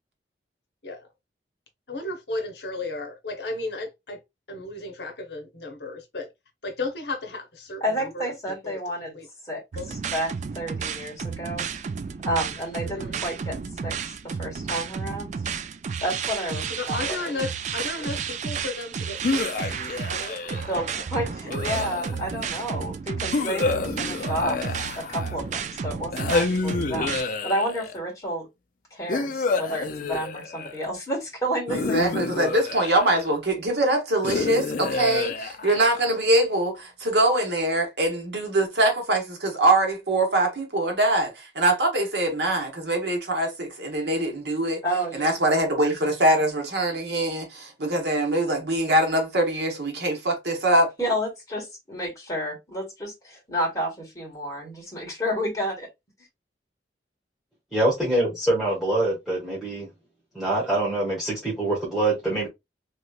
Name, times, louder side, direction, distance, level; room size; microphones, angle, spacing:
voice 1, 1.9-4.2 4.5-6.3 6.6-8.8 9.1-9.3 9.8-9.9 12.9-13.2 16.8-19.5 20.1-20.6, left 2 dB, 70° left, 0.9 m, -34 dB
voice 2, 7.8-9.2 9.4-9.6 10.1-10.3 10.5-11.6 12.2-13.6 13.8-15.3 16.0-17.2 20.7-28.5 28.9-32.5 44.8-45.3 51.0-55.9, equal, 20° left, 1.7 m, -30 dB
sound 1, 9.7-27.2, right 6 dB, 45° right, 0.3 m, -32 dB
sound 2, 19.2-20.8 21.5-22.4 23.3-25.5 26.1-28.0 29.1-30.9 31.7-33.3 34.2-36.2, left 3 dB, 50° left, 0.4 m, -28 dB
voice 3, 31.7-44.8 45.1-51.1, right 1 dB, 70° right, 1.2 m, -23 dB
voice 4, 57.7-59.9 60.3-62.5, right 1 dB, ahead, 1.1 m, -24 dB
3.1 x 3.0 x 2.4 m
head